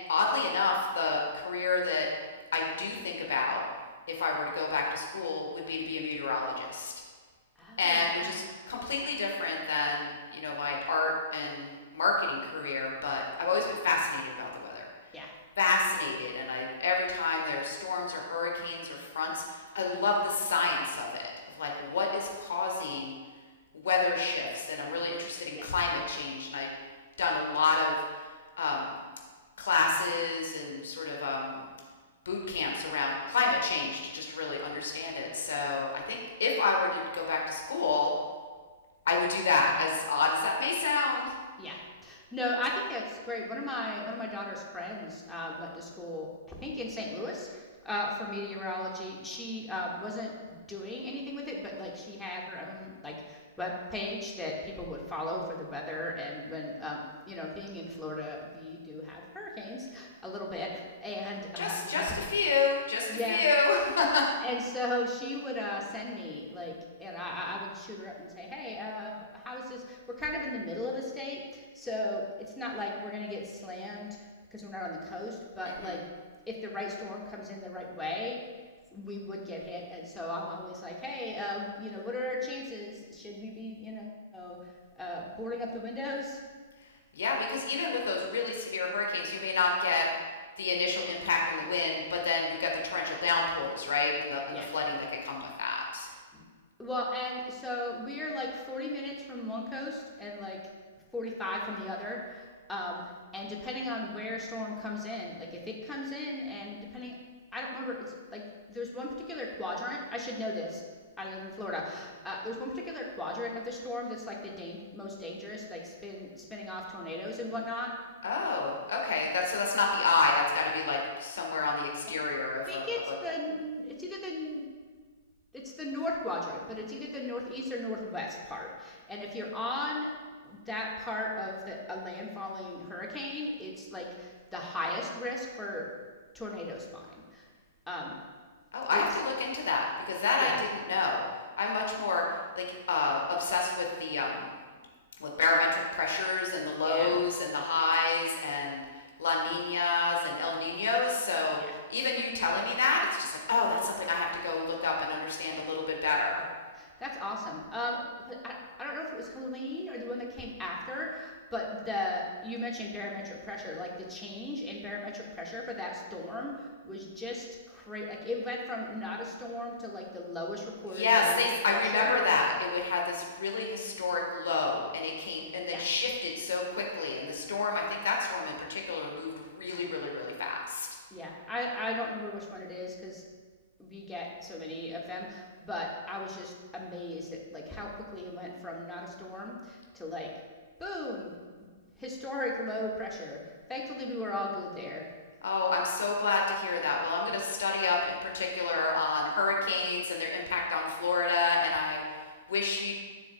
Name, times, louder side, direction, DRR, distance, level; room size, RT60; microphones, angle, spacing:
voice 1, 0.0-2.1 2.5-3.6 4.1-6.9 7.8-14.9 15.6-23.1 23.7-26.7 27.2-28.3 28.6-28.9 29.6-31.6 32.2-38.2 39.0-41.3 61.5-64.3 75.6-76.0 87.1-90.1 90.6-96.1 118.2-123.2 138.7-141.2 141.6-144.5 145.2-156.4 170.9-180.9 195.4-202.9, left 4 dB, 65° left, 1 dB, 1.6 m, -29 dB
voice 2, 7.6-8.4 15.1-15.3 25.6-25.7 39.7-39.9 41.6-62.0 63.1-63.5 64.4-76.0 76.5-78.4 78.9-84.7 85.0-86.4 94.5-94.7 96.3-96.4 96.8-100.6 101.1-107.1 107.5-108.4 108.7-110.8 111.2-117.9 122.7-124.7 125.5-130.1 130.4-135.9 136.3-137.5 137.9-138.2 138.9-139.0 140.4-140.6 146.8-147.2 151.6-151.8 155.5-155.6 156.8-171.4 171.7-172.1 175.7-175.9 181.1-183.2 183.8-190.3 190.8-191.3 191.6-191.7 192.0-193.4 193.7-195.1, left 1 dB, 5° left, -4 dB, 1.8 m, -37 dB
13.5 x 7.0 x 2.4 m, 1.5 s
figure-of-eight pair, 115°, 0 cm